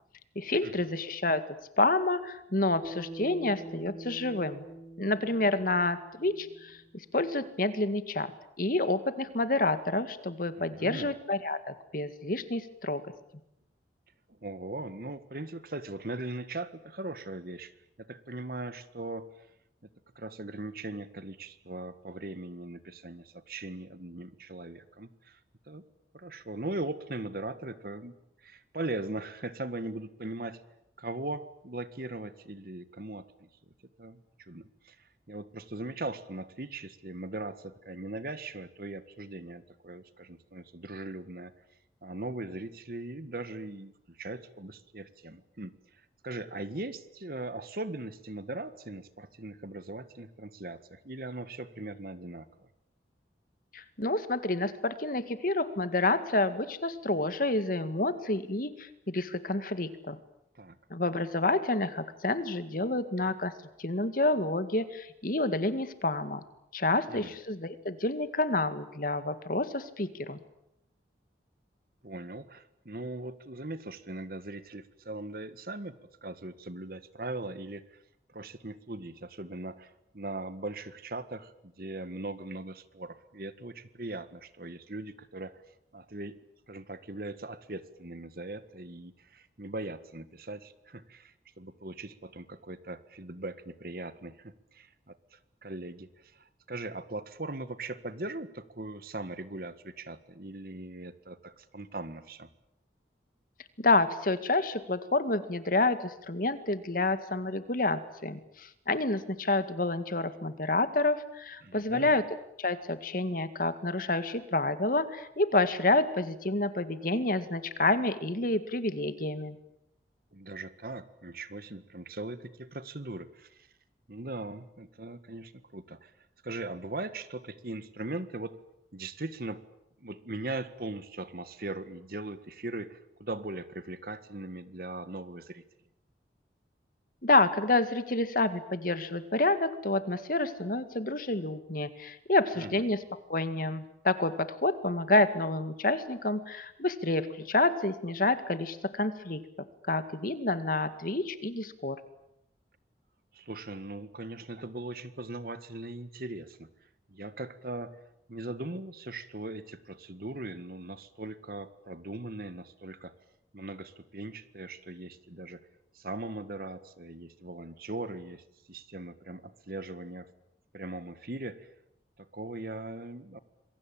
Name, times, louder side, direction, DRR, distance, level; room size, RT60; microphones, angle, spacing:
voice 1, 0.4-1.4 1.8-4.7 5.0-8.3 8.6-13.0 53.7-60.2 60.9-63.5 63.8-66.4 66.7-70.4 103.8-112.2 112.6-119.6 137.2-143.0 143.3-149.4 149.9-152.0, left 2 dB, 50° left, 12 dB, 2.0 m, -28 dB
Bass guitar, 2.8-7.3, right 2 dB, 5° right, 3.9 m, -46 dB
voice 2, 10.6-11.1 14.3-17.7 18.0-19.3 20.2-25.4 25.7-25.8 26.1-28.1 28.4-30.6 31.0-33.5 34.0-35.0 35.3-41.5 42.0-45.7 46.2-52.7 60.6-60.8 67.1-67.3 72.0-77.9 78.3-85.6 85.9-86.4 86.7-102.5 111.6-112.2 120.3-123.7 124.1-126.1 126.4-128.6 128.9-129.6 130.0-135.6 142.6-142.8 153.3-156.7 157.1-158.0 158.3-163.1 163.5-165.7 166.0-170.3 170.7-171.7 172.2-173.4, right 2 dB, 55° right, 13 dB, 1.7 m, -40 dB
27.5 x 22.5 x 8.8 m, 0.81 s
head